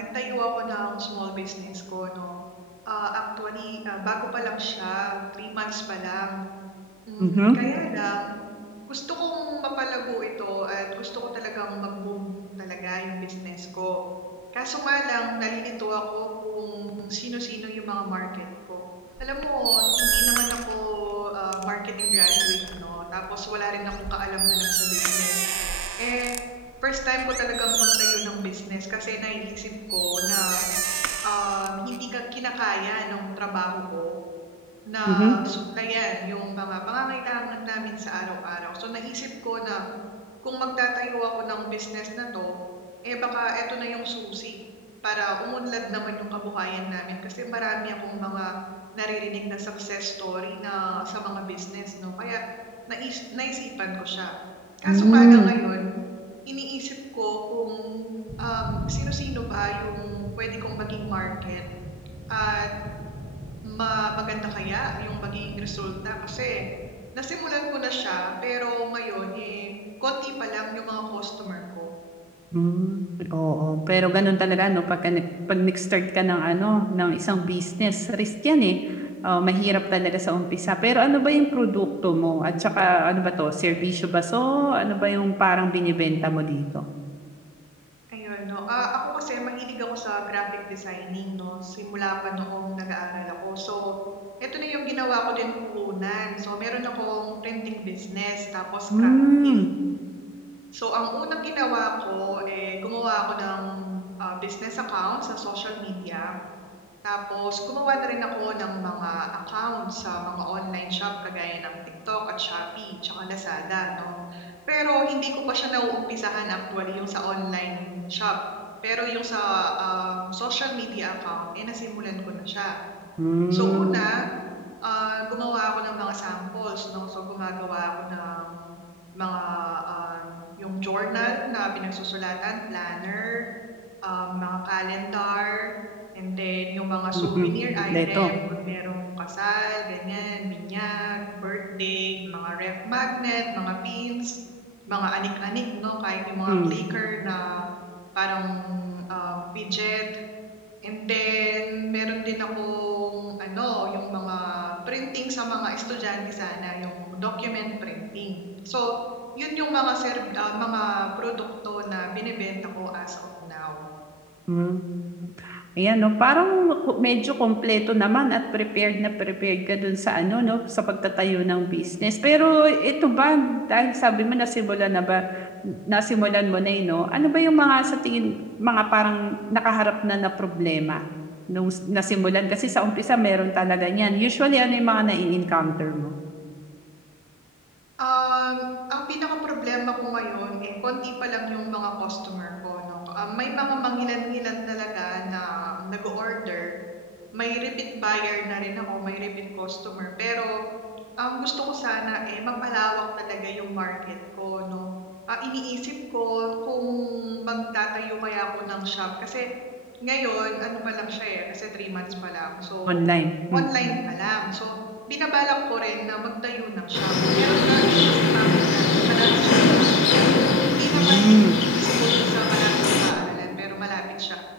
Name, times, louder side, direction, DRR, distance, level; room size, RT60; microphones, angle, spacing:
voice 1, 0.0-2.4 2.9-6.4 7.1-8.4 8.9-12.3 12.6-14.0 14.5-18.9 19.2-25.4 26.0-26.4 26.8-30.6 31.2-34.2 34.9-39.8 40.4-42.6 43.0-44.6 45.0-48.5 48.9-52.4 52.9-54.3 54.8-55.9 56.5-61.6 62.3-62.7 63.6-66.6 67.1-69.7 70.0-71.9 88.1-93.9 94.4-99.1 99.4-99.6 100.7-106.4 107.0-111.8 112.1-118.4 118.8-122.8 123.5-124.3 124.8-128.8 129.1-133.5 134.0-135.7 136.1-144.4 144.9-147.7 148.1-150.1 150.8-158.4 158.6-158.9 159.3-163.8 188.0-196.7 197.3-200.6 201.2-204.9 205.3-209.5 210.0-213.0 213.5-214.8 215.1-220.3 220.7-224.4, right 3 dB, 70° right, 5 dB, 1.1 m, -29 dB
voice 2, 7.2-7.6 35.1-35.3 54.8-55.5 72.5-75.2 75.5-86.9 98.9-99.7 123.2-124.0 137.1-137.5 137.9-138.3 146.5-146.8 164.5-164.9 165.4-181.1 181.5-186.1 212.9-213.7 220.9-221.6, right 2 dB, 15° right, 8 dB, 0.4 m, -21 dB
sound 1, 19.2-20.7 21.5-21.6 22.0-23.3 23.9-26.4 26.8-28.5 29.5-29.6 29.9-32.0, right 10 dB, 85° right, 0.5 m, -25 dB
sound 2, 58.3-66.9, right 1 dB, 35° right, 0.8 m, -36 dB
sound 3, 216.9-223.1, left 3 dB, 65° left, 0.7 m, -20 dB
9.2 x 5.4 x 8.1 m, 2.2 s
head